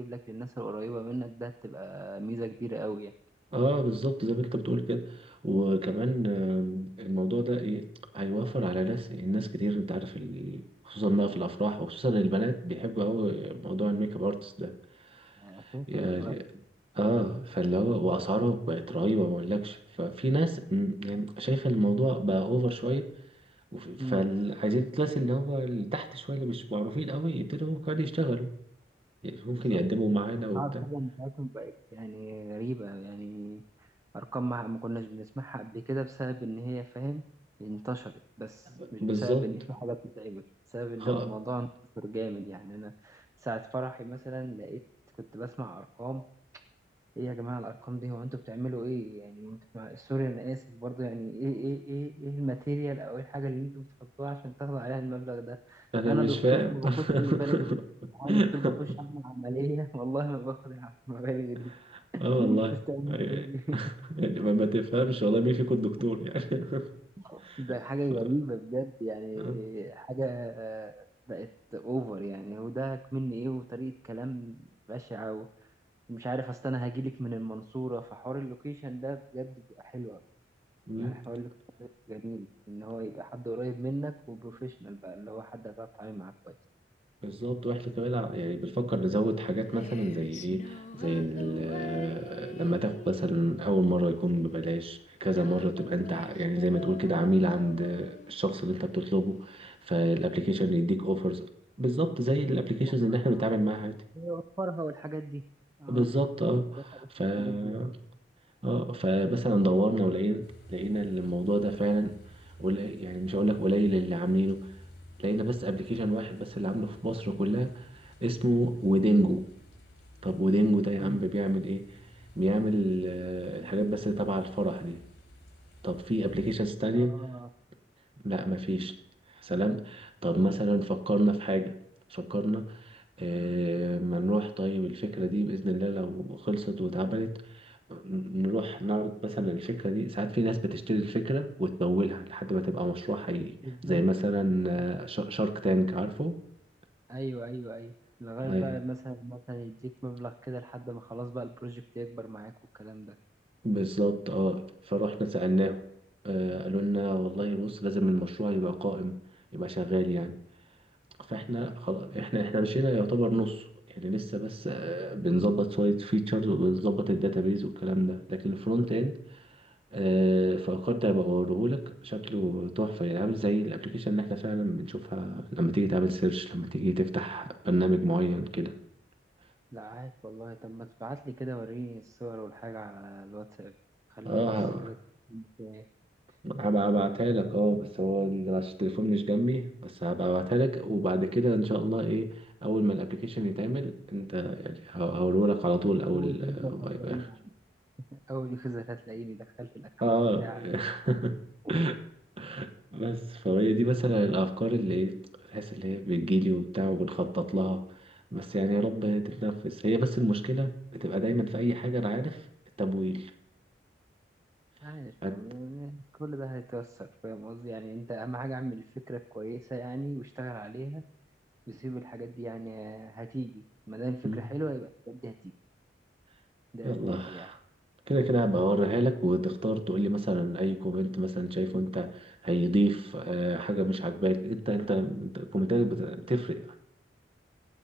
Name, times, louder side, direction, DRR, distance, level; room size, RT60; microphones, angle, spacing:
voice 1, 0.0-3.1 15.4-16.6 24.0-24.2 29.6-29.8 30.5-33.9 34.1-37.2 37.6-41.7 42.0-44.8 45.2-46.3 47.2-57.8 58.2-61.7 62.1-63.8 67.2-74.6 74.9-75.7 76.1-80.2 81.0-81.5 81.8-86.5 102.8-102.9 103.4-103.6 104.1-105.4 105.8-106.1 107.4-107.9 121.0-121.2 126.9-127.5 143.6-144.0 144.8-144.9 147.1-147.9 148.2-153.2 161.5-161.8 179.7-183.7 184.1-184.9 185.3-185.9 196.1-197.5 198.1-200.6 201.6-201.8 203.9-204.1 214.8-221.0 221.7-225.5 226.7-227.5, right 2 dB, 15° right, 10 dB, 0.4 m, -37 dB
voice 2, 3.5-7.9 8.1-14.7 15.1-15.3 15.6-16.4 16.9-23.1 23.7-28.5 29.2-30.8 38.8-39.5 41.0-41.3 55.9-57.8 58.3-58.8 62.2-62.7 63.1-63.5 63.7-63.9 64.2-66.9 67.4-67.6 69.4-69.6 80.9-81.2 87.2-101.5 101.8-104.0 105.9-107.9 108.6-112.1 112.6-114.7 115.2-119.5 120.2-121.9 122.4-125.0 125.8-127.2 128.2-128.9 129.4-131.7 132.1-143.5 143.8-146.4 148.4-148.7 153.6-155.8 156.2-159.2 159.5-160.3 161.3-169.4 169.9-178.7 184.2-184.9 186.4-192.3 192.6-197.2 200.0-201.4 201.7-202.0 202.4-205.2 205.5-212.4 212.8-213.3 215.2-215.4 224.2-224.4 226.8-227.6 228.1-236.8, right 1 dB, 30° right, 9 dB, 0.9 m, -29 dB
Female singing, 89.2-100.2, left 2 dB, 40° left, 0.5 m, -45 dB
sound 1, 110.4-126.6, equal, 90° left, 4.4 m, -54 dB
17.5 x 14.0 x 2.7 m, 0.74 s
head